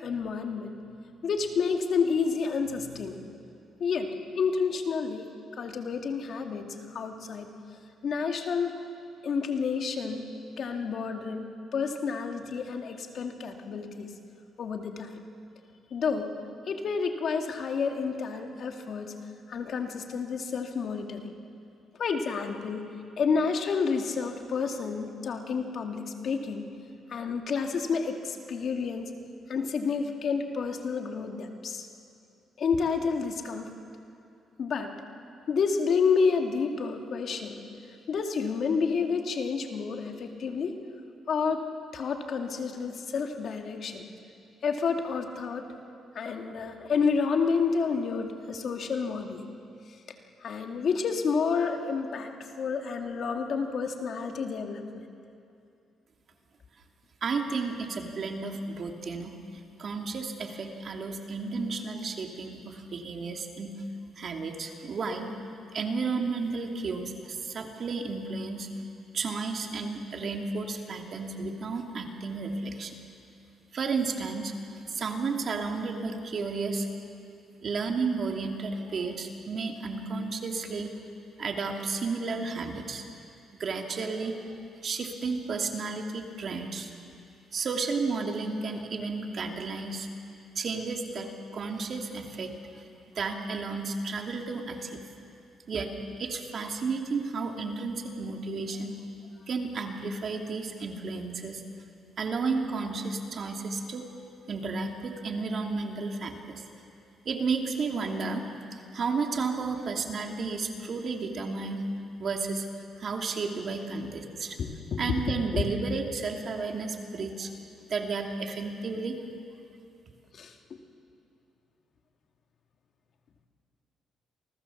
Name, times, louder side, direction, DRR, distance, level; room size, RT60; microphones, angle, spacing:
voice 1, 0.0-0.7 1.2-3.2 3.8-4.1 4.3-5.2 5.6-6.6 6.9-7.5 8.0-8.8 9.2-10.3 10.6-14.1 14.6-15.1 15.9-16.3 16.7-19.1 19.5-21.3 22.0-22.9 23.2-26.7 27.1-29.1 29.5-31.9 32.6-33.7 34.6-34.9 35.5-37.6 38.1-40.8 41.3-41.6 41.9-44.1 44.6-45.7 46.1-49.4 50.4-55.0 114.6-115.7 120.3-120.5, left 5 dB, 60° left, 4 dB, 2.1 m, -29 dB
voice 2, 57.2-63.8 64.2-65.3 65.7-68.7 69.1-73.0 73.7-74.5 74.9-76.9 77.6-80.9 81.4-83.0 83.6-84.6 84.8-86.9 87.5-90.1 90.5-92.5 93.1-95.0 95.7-99.0 99.5-101.6 102.2-104.2 104.5-106.6 107.2-108.4 108.7-111.9 112.2-112.7 113.0-114.6 115.0-117.5 117.9-119.2, right 4 dB, 50° right, 3 dB, 2.6 m, -32 dB
28.0 x 20.5 x 7.1 m, 2.6 s
cardioid pair, 90°, 0 cm